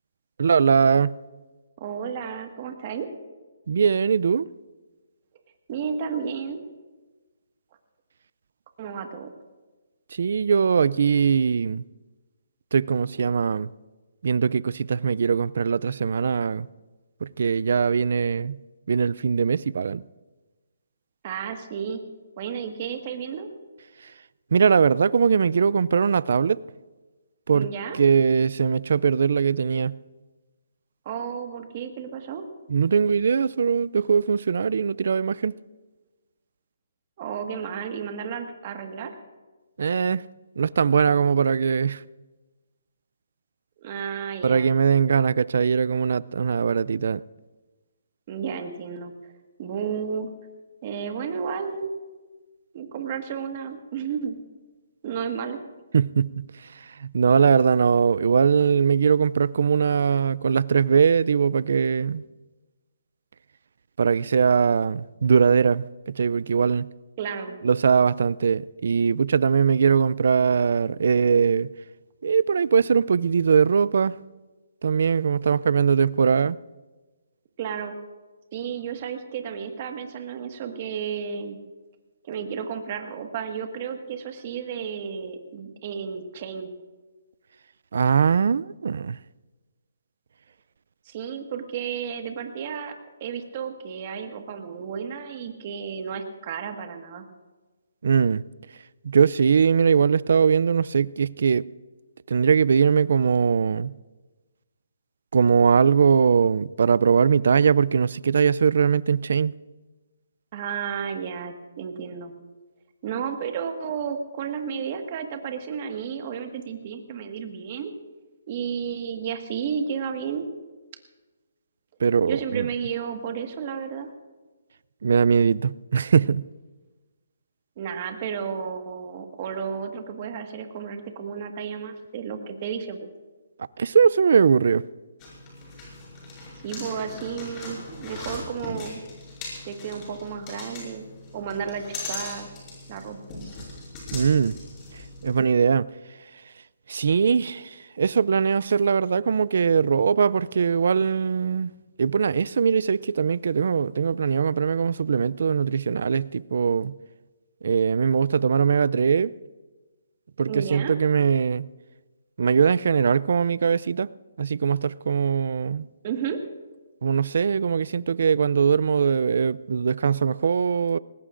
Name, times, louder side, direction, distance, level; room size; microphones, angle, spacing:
voice 1, 0.4-1.2 3.7-4.5 10.1-11.8 12.7-13.7 14.2-16.7 17.2-18.6 18.9-20.0 24.5-26.6 27.5-27.7 27.9-30.0 32.7-35.5 39.8-40.2 40.6-42.0 44.4-47.2 55.9-56.5 57.0-62.2 64.0-66.9 67.6-71.7 72.2-74.1 74.8-76.6 87.9-89.2 98.0-98.4 99.0-101.6 102.3-103.9 105.3-109.5 122.0-122.7 125.0-126.5 133.8-134.8 144.1-144.5 145.2-145.9 146.9-151.7 152.0-156.9 157.6-159.3 160.4-161.7 162.4-164.1 164.4-165.9 167.0-171.0, right 6 dB, 65° right, 0.4 m, -21 dB
voice 2, 1.8-3.1 5.7-6.6 8.8-9.3 21.2-22.0 22.4-23.5 27.5-28.0 31.0-32.4 37.2-39.1 43.8-44.7 48.3-49.1 49.6-50.3 50.8-51.9 52.7-54.4 55.0-55.6 67.2-67.6 77.6-77.9 78.5-81.6 82.3-86.7 91.0-92.9 93.2-97.2 110.5-112.3 113.0-117.9 118.5-120.5 122.3-124.1 127.8-133.1 136.6-139.0 139.6-141.1 141.3-142.5 142.9-143.4 160.5-160.9 166.0-166.4, right 7 dB, 35° right, 1.6 m, -32 dB
sound 1, 135.2-145.4, left 2 dB, 25° left, 5.7 m, -39 dB
21.0 x 19.5 x 2.6 m
hypercardioid pair, 160°, 0 cm